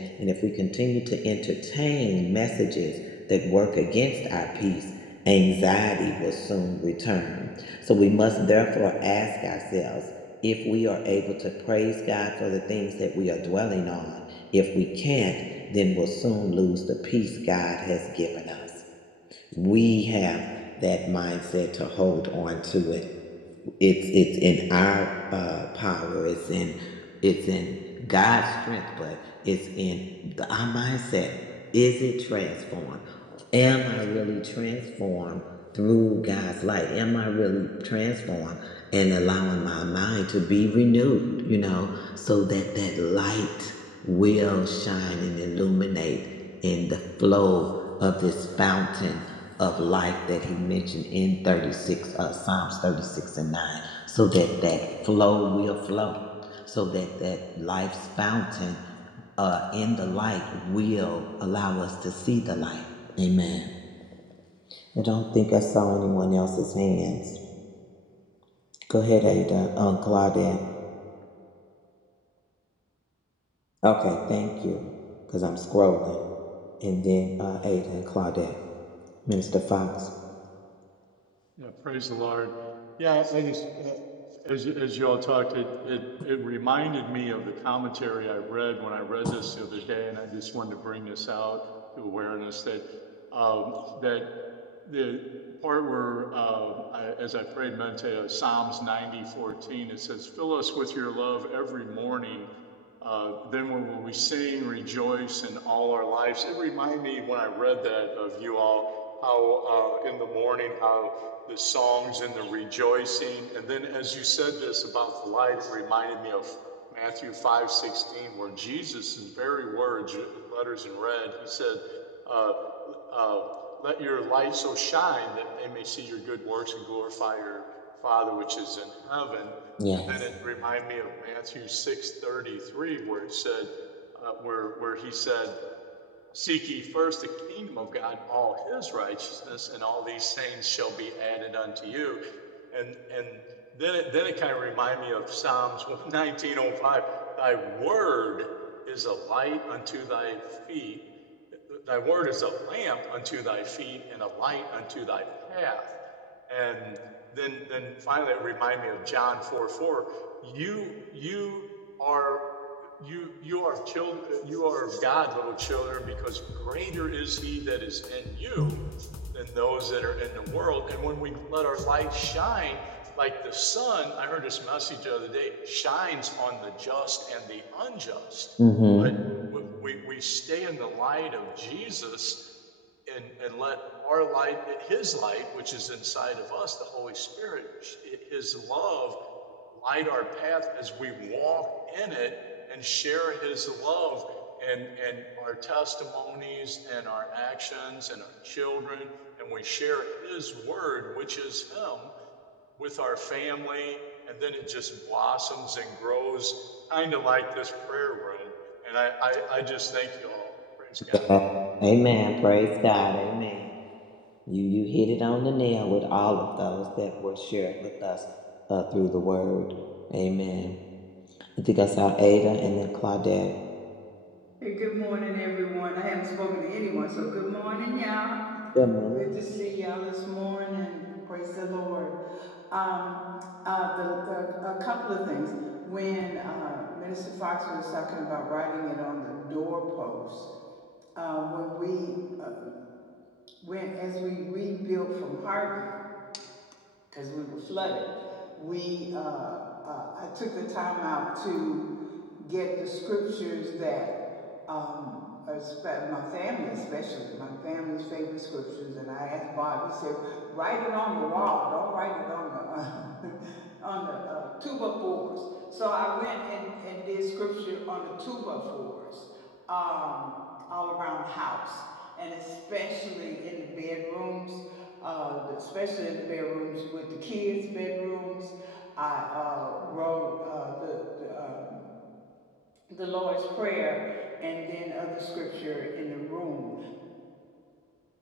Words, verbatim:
And if we continue to entertain messages that work against our peace, anxiety will soon return. So we must therefore ask ourselves if we are able to praise God for the things that we are dwelling on. If we can't, then we'll soon lose the peace God has given us. We have that mindset to hold on to it. It's it's in our uh, power. It's in it's in God's strength, but it's in the, our mindset. Is it transformed? Am I really transformed through God's light? Am I really transformed and allowing my mind to be renewed, you know, so that that light will shine and illuminate in the flow of this fountain of life that he mentioned in thirty-six, uh, Psalms thirty-six and nine, so that that flow will flow, so that that life's fountain uh, in the light will allow us to see the light. Amen. I don't think I saw anyone else's hands. Go ahead, Ada, um, Claudette. Okay, thank you, because I'm scrolling. And then uh, Ada and Claudette. Minister Fox. Yeah, praise the Lord. Yeah, I just, uh, as, as you all talked, it, it, it reminded me of the commentary I read when I read this the other day, and I just wanted to bring this out to awareness that um, that the part where, uh, I, as I prayed, meditated, Psalms ninety fourteen, it says, "Fill us with your love every morning. Uh, then when we sing, rejoice in all our lives." It reminded me when I read that of you all, how uh, in the morning, how the songs and the rejoicing. And then as you said this about the light, it reminded me of Matthew five sixteen, where Jesus' very words, letters in red, he said, uh, uh, "Let your light so shine that they may see your good works and glorify your Father which is in heaven." Yes. And then it reminded me of Matthew six thirty-three, where it said, uh, where where he said, "Seek ye first the kingdom of God, all his righteousness, and all these things shall be added unto you." And and then it then it kind of reminded me of Psalms nineteen oh five. "Thy word is a light unto thy feet. Thy word is a lamp unto thy feet, and a light unto thy path." And then then finally it reminded me of John four four. You you are you you are children, you are God, little children, because greater is he that is in you than those that are in the world. And when we let our light shine like the sun, I heard this message the other day, shines on the just and the unjust. Mm-hmm. But we, we stay in the light of Jesus and, and let our light, his light, which is inside of us, the Holy Spirit, his love, light our path as we walk in it and share his love, and, and our testimonies and our actions and our children, and we share his word, which is him, with our family, and then it just blossoms and grows, kind of like this prayer room. And I, I, I just thank you all. Praise God. Amen. Praise God. Amen. You you hit it on the nail with all of those that were shared with us uh, through the word. Amen. I think I saw Ada and then Claudette. Hey, good morning, everyone. I haven't spoken to anyone, so good morning, y'all. Good morning. Good to see y'all this morning. Praise the Lord. Um, uh, the, the, a couple of things. When uh, Minister Fox was talking about writing it on the doorpost, uh, when we, uh, when as we rebuilt from Harvey, because we were flooded, we uh, uh, I took the time out to get the scriptures that um, my family, especially my family's favorite scriptures, and I asked Bob. He said, "Write it on the wall. Don't write it on the uh, on the uh, two by fours." So I went and, and did scripture on the two by fours um, all around the house, and especially in the bedrooms. Uh, especially in the bedrooms with the kids' bedrooms, I uh, wrote uh, the the, um, the Lord's Prayer and then other scripture in the room.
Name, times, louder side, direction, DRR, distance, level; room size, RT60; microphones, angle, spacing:
voice 1, 0.0-10.0 10.4-18.7 19.3-20.4 20.8-23.1 23.8-31.3 31.7-35.4 35.7-43.7 44.0-56.2 56.5-58.8 59.4-62.8 63.2-63.7 64.7-67.2 68.9-70.6 73.8-74.9 75.3-76.2 76.8-78.5 79.3-80.1 89.2-89.3 129.8-130.1 168.6-168.7 178.6-179.1 211.3-211.4 211.8-213.7 214.5-218.2 218.7-219.7 220.1-220.8 221.6-223.5 228.7-229.2, left 2 dB, 20° left, 5 dB, 0.4 m, -25 dB
voice 2, 81.6-82.5 83.0-84.0 84.4-91.6 92.0-92.8 93.3-94.3 94.9-95.2 95.6-102.5 103.0-108.8 109.2-111.1 111.5-116.6 116.9-121.8 122.3-122.6 122.9-123.4 123.8-127.6 128.0-129.5 129.9-133.7 134.1-135.6 136.3-142.3 142.7-143.4 143.7-147.0 147.4-148.5 148.9-150.4 150.7-151.0 151.7-155.9 156.5-157.0 157.3-161.7 162.0-162.4 163.0-168.8 169.3-172.8 173.2-178.5 179.0-182.4 183.1-189.1 189.7-192.3 192.7-194.2 194.6-199.1 199.4-202.1 202.8-204.0 204.3-206.5 206.9-208.5 208.8-210.5 210.8-211.3, right 5 dB, 80° right, 10 dB, 0.5 m, -29 dB
sound 1, 165.6-167.8 168.0-169.5 169.8-172.7, left 2 dB, 65° left, 0.9 m, -39 dB
voice 3, 224.6-228.4 229.1-233.2 233.6-240.5 241.2-242.9 243.6-245.9 247.1-248.0 248.3-251.9 252.3-254.2 254.7-265.4 265.7-270.3 270.7-271.8 272.2-281.9 282.9-286.9, equal, 15° right, -4 dB, 2.1 m, -33 dB
15.0 x 13.5 x 3.7 m, 2.6 s
head